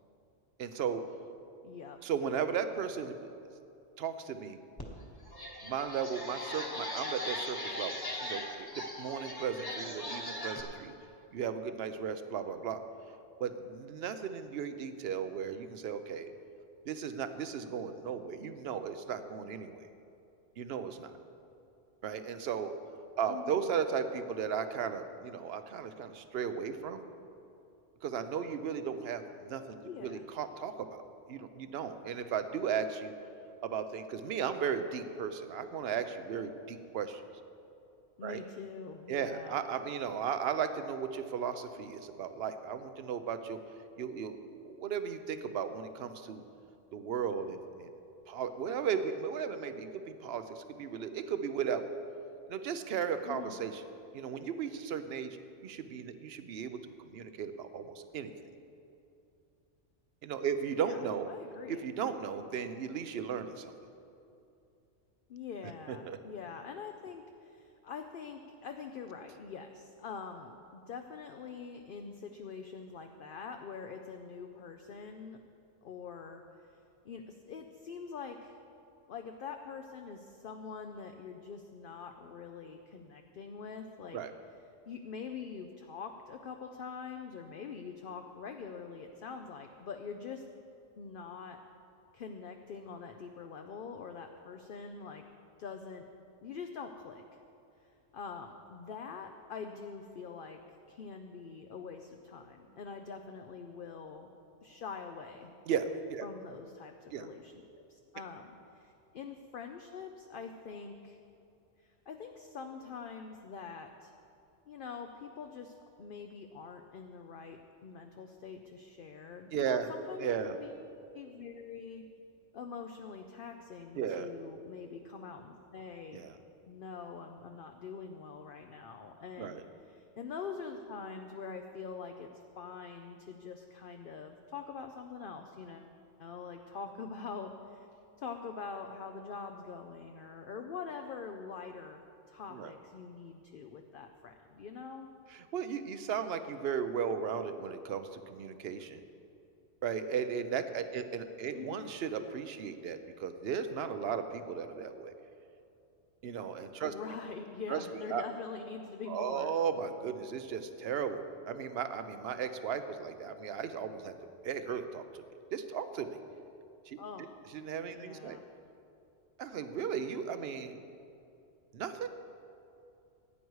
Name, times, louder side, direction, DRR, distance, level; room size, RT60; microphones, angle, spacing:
voice 1, 0.6-1.0 2.0-3.1 4.0-4.6 5.6-7.9 8.2-10.9 11.3-12.8 13.4-16.3 16.9-19.9 20.6-21.1 22.0-22.7 23.2-27.0 28.0-31.0 31.3-33.1 33.6-37.2 38.2-38.4 39.1-43.6 44.0-46.4 46.9-47.9 48.3-51.9 52.5-53.8 54.1-55.4 55.6-58.3 60.2-61.3 61.7-63.7 65.9-66.2 84.1-84.3 105.7-106.2 107.1-107.3 119.5-119.9 120.2-120.5 123.9-124.3 126.1-126.3 129.4-129.6 142.5-142.7 145.5-149.0 149.8-155.1 156.2-156.9 157.7-157.8 158.1-158.2 159.1-164.1 164.4-165.2 165.5-166.1 166.9-167.0 167.5-168.4 169.4-170.8 171.7-172.1, right 7 dB, 60° right, 10 dB, 0.9 m, -35 dB
voice 2, 1.6-2.0 23.3-23.8 29.8-30.2 38.2-39.6 53.2-53.6 60.8-61.0 61.3-61.8 65.3-75.4 75.8-76.7 77.0-78.6 79.1-84.2 84.9-90.4 91.0-91.6 92.1-95.2 95.6-96.1 96.4-97.4 97.8-100.6 100.9-104.3 104.6-105.5 106.2-107.6 107.9-111.2 111.8-114.1 114.7-120.8 121.1-122.0 122.5-126.2 126.6-132.3 132.6-135.9 136.2-137.9 138.2-145.1 151.5-152.4 156.8-159.5 167.0-167.4 167.9-168.4, left 5 dB, 55° left, 5 dB, 0.7 m, -44 dB
sound 1, 4.8-4.9 5.3-10.6, left 1 dB, 20° left, 1.2 m, -39 dB
15.5 x 9.4 x 4.7 m, 2.6 s
omnidirectional pair, 1.3 m